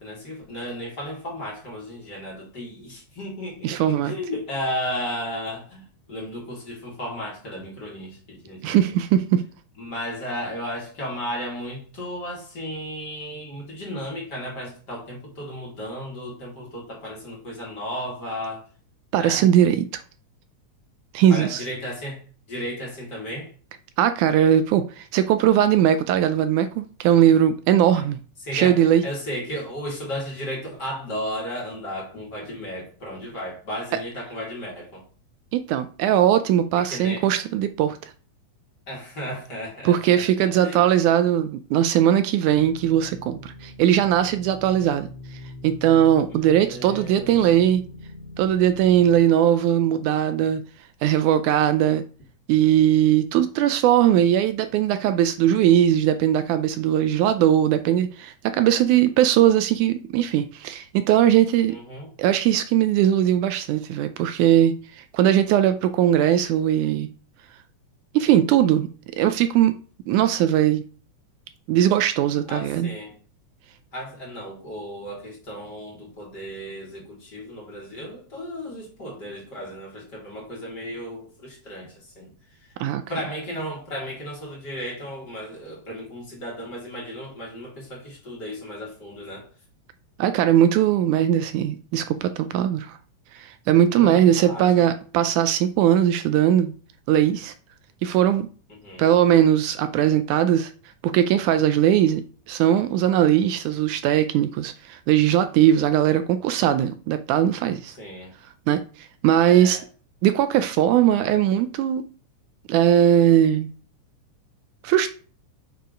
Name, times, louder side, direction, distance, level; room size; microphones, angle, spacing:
voice 1, 0.0-9.0 9.8-18.6 19.2-19.5 21.3-23.5 27.9-28.1 28.4-35.1 36.8-37.3 38.9-40.8 46.3-47.4 61.7-62.1 72.5-73.2 73.9-82.6 83.1-89.5 93.9-94.9 98.7-99.1 107.9-108.3 109.5-109.8, equal, 35° left, 2.4 m, -34 dB
voice 2, 3.6-4.1 8.6-9.4 19.1-19.9 21.1-21.6 24.0-28.2 28.5-29.0 35.5-38.0 39.9-45.1 45.6-47.8 48.4-50.6 51.0-52.0 52.5-61.8 62.2-67.1 68.1-68.9 69.2-69.7 70.1-70.8 71.7-72.9 82.8-83.0 90.2-93.0 93.3-96.7 97.1-97.5 98.0-98.5 99.0-100.7 101.0-102.2 102.5-107.9 108.7-108.8 109.2-109.8 110.2-112.1 112.7-113.7 114.8-115.1, right 11 dB, 80° right, 1.9 m, -19 dB
sound 1, 42.5-49.2, left 1 dB, 60° left, 2.5 m, -42 dB
6.9 x 4.7 x 5.1 m
omnidirectional pair, 3.6 m